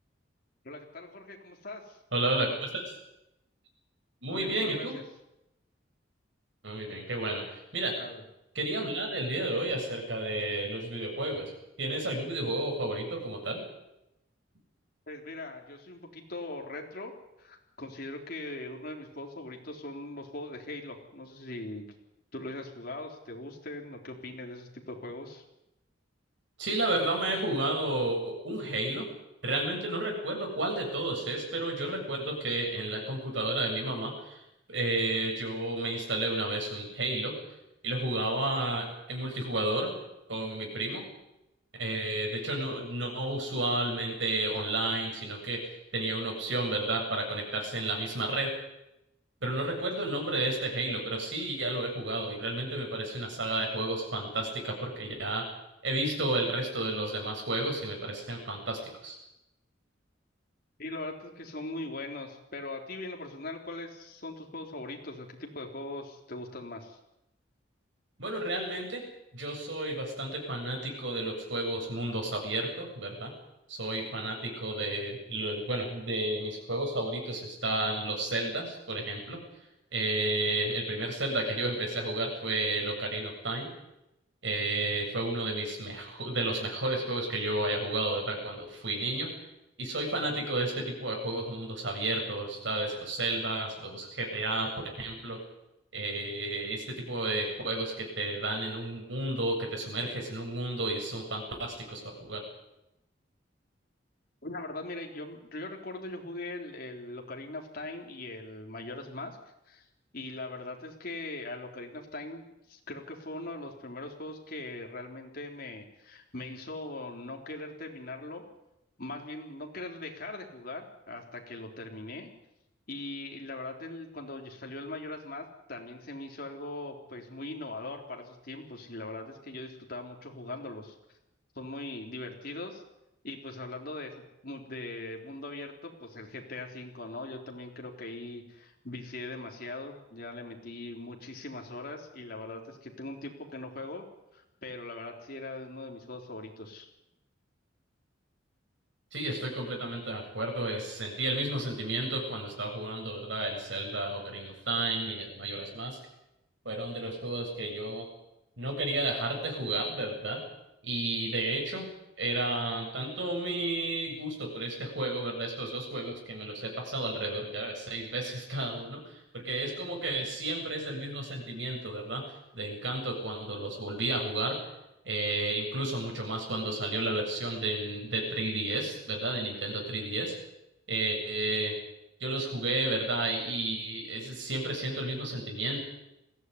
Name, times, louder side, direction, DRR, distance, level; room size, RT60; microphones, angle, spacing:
voice 1, 0.6-2.0 4.3-5.0 7.3-7.5 8.0-8.2 15.1-17.1 17.4-21.9 22.3-25.4 60.8-67.0 104.4-109.4 109.7-109.8 110.1-118.5 119.0-122.3 122.9-131.0 131.6-132.8 133.2-134.1 134.4-144.0 144.3-146.9, left 2 dB, 55° left, 2 dB, 3.8 m, -41 dB
voice 2, 2.1-3.0 4.2-4.9 6.6-7.4 7.7-7.9 8.5-11.5 11.8-13.6 26.6-29.0 29.4-34.4 34.7-37.3 37.8-39.9 40.3-41.0 41.8-48.5 49.4-55.5 55.8-59.2 68.2-69.0 69.3-73.3 73.7-79.4 79.9-83.7 84.4-89.3 89.8-95.4 95.9-102.4 149.1-156.0 156.6-158.1 158.6-160.4 160.8-161.9 162.2-174.6 175.0-180.3 180.9-181.7 182.2-185.9, right 2 dB, 75° right, 1 dB, 8.0 m, -32 dB
21.0 x 16.0 x 9.7 m, 0.88 s
head